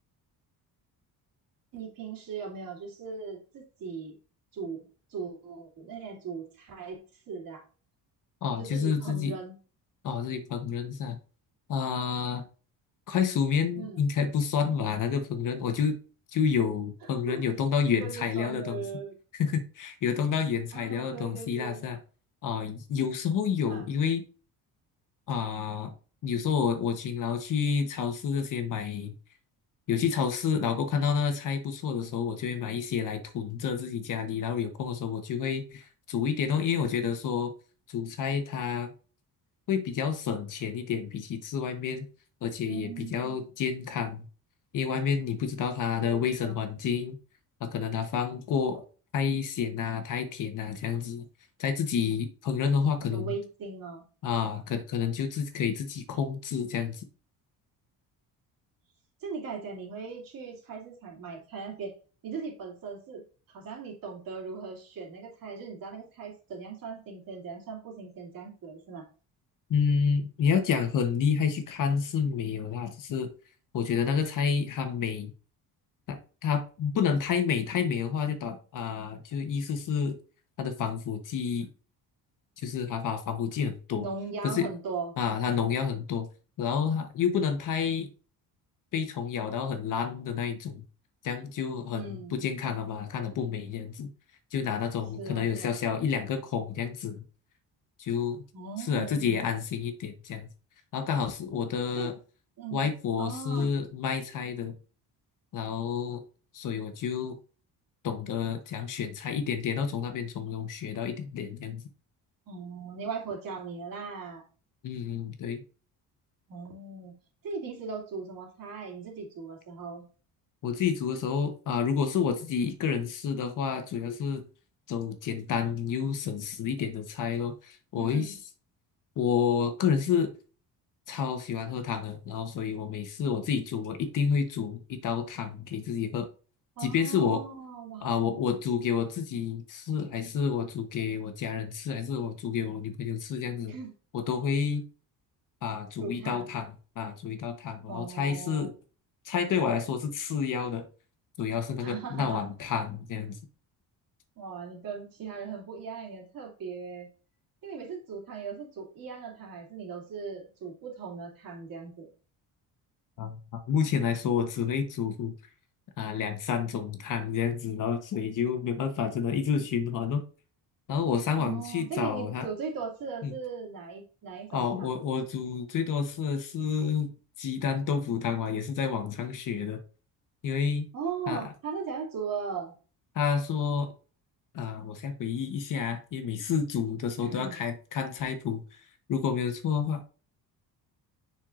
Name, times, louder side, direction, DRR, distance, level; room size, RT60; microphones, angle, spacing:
voice 1, 1.7-4.2 4.5-4.8 5.1-7.6 8.6-9.6 13.7-14.0 17.0-17.4 17.9-19.1 20.7-21.8 23.7-23.9 42.6-43.5 46.0-46.6 53.0-54.0 59.2-61.9 62.2-69.0 84.0-85.2 91.9-92.4 95.2-95.7 98.5-99.5 102.0-102.1 102.6-102.9 103.2-103.7 112.5-114.4 116.5-117.2 117.4-120.1 127.9-128.3 136.8-138.6 143.7-143.9 146.0-146.5 147.9-148.7 151.8-152.4 154.4-157.1 157.6-162.1 171.4-174.9 180.9-182.7 187.2-187.6, right 5 dB, 60° right, -1 dB, 2.5 m, -39 dB
voice 2, 8.4-9.3 10.0-11.2 11.7-12.4 13.1-15.9 16.3-18.8 19.3-22.0 22.4-24.2 25.3-25.9 26.2-29.1 29.9-37.5 37.9-38.9 39.7-42.1 42.4-44.2 44.7-47.2 47.6-48.8 49.1-51.2 51.6-53.3 54.2-57.0 69.7-73.3 73.7-75.3 76.1-80.2 80.6-81.7 82.6-84.1 84.5-84.7 85.2-86.3 86.6-88.1 88.9-90.8 91.2-94.1 94.5-97.2 98.0-98.4 98.9-100.5 100.9-102.1 102.7-104.7 105.5-106.2 106.5-107.3 108.0-111.8 114.8-115.6 120.6-124.4 124.9-128.4 129.2-130.3 131.1-136.3 136.8-137.4 138.0-143.7 144.1-144.8 145.6-146.7 147.0-148.7 149.2-150.9 151.4-153.4 163.2-165.3 166.0-170.2 170.9-172.5 173.2-173.3 174.5-177.1 177.4-179.8 180.4-180.9 181.3-181.4 183.1-183.9 184.5-188.8 189.1-190.0, left 7 dB, 50° left, 8 dB, 1.1 m, -29 dB
7.5 x 5.7 x 2.5 m, 0.37 s
cardioid pair, 155°, 39 cm